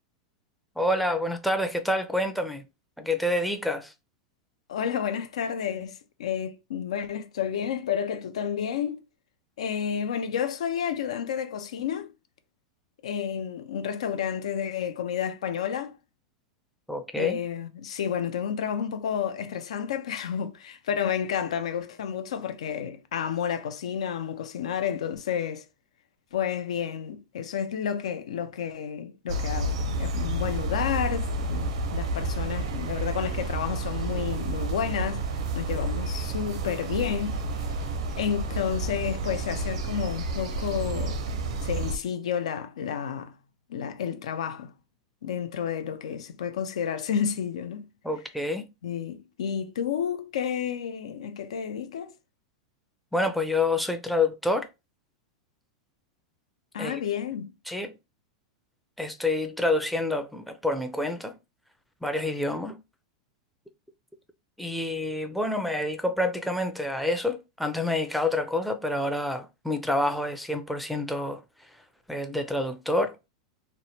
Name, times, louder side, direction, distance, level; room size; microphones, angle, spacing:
voice 1, 0.8-2.6 3.0-3.9 16.9-17.4 48.0-48.7 53.1-54.7 56.8-57.0 57.7-57.9 59.0-61.4 62.0-62.8 64.6-71.4 72.1-73.2, left 2 dB, ahead, 0.4 m, -28 dB
voice 2, 4.7-9.0 9.6-12.1 13.0-15.9 17.2-25.7 26.3-35.2 35.5-37.4 38.2-41.2 41.6-43.4 43.7-44.7 45.2-47.8 48.8-52.1 56.7-57.5, left 8 dB, 85° left, 0.4 m, -30 dB
sound 1, 29.3-42.0, right 2 dB, 80° right, 0.6 m, -30 dB
2.9 x 2.1 x 2.7 m
supercardioid pair, 130°, 3 cm